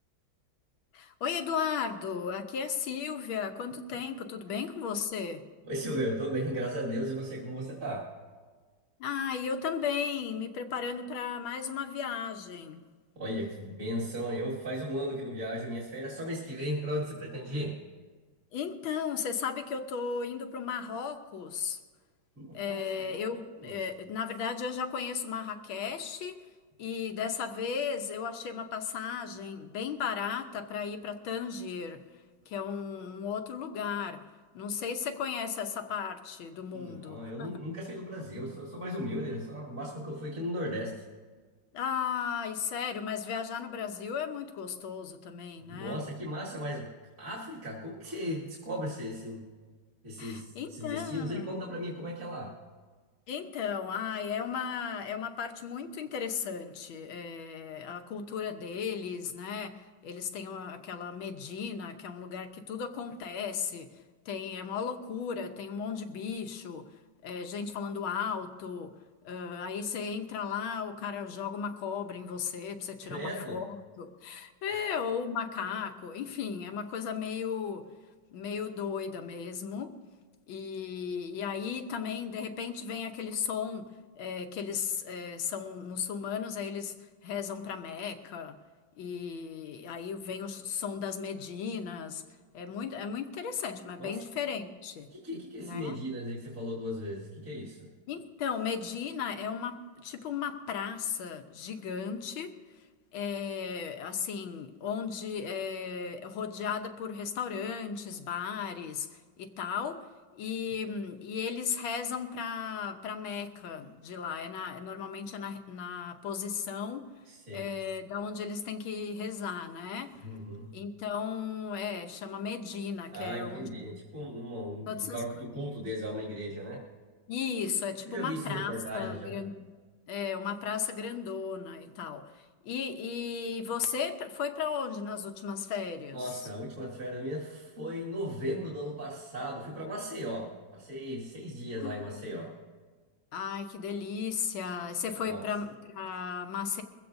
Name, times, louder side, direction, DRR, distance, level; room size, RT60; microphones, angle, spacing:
voice 1, 0.9-5.4 9.0-12.8 18.5-21.8 22.5-26.4 26.8-32.0 32.5-34.2 34.5-37.5 41.7-46.0 50.2-51.5 53.3-59.8 60.0-63.9 64.3-66.8 67.2-68.9 69.3-77.8 78.3-79.9 80.5-83.9 84.2-86.9 87.2-88.6 89.0-92.2 92.5-95.1 95.6-96.0 98.1-102.5 103.1-109.1 109.4-110.0 110.3-117.0 117.5-120.1 120.7-123.7 124.9-125.2 127.3-129.6 130.1-132.2 132.6-136.2 141.8-142.2 143.3-146.8, left 6 dB, 90° left, 7 dB, 1.7 m, -35 dB
voice 2, 5.6-8.1 13.2-17.7 22.4-23.2 23.6-23.7 36.7-41.0 45.7-46.9 47.2-49.5 50.0-52.5 73.0-73.6 74.7-74.9 94.0-94.2 95.1-97.8 117.3-117.7 120.2-120.6 123.1-126.8 128.1-129.3 136.1-142.5 145.2-145.4, equal, 40° right, -8 dB, 2.4 m, -36 dB
21.5 x 15.0 x 2.6 m, 1.4 s
omnidirectional pair, 2.2 m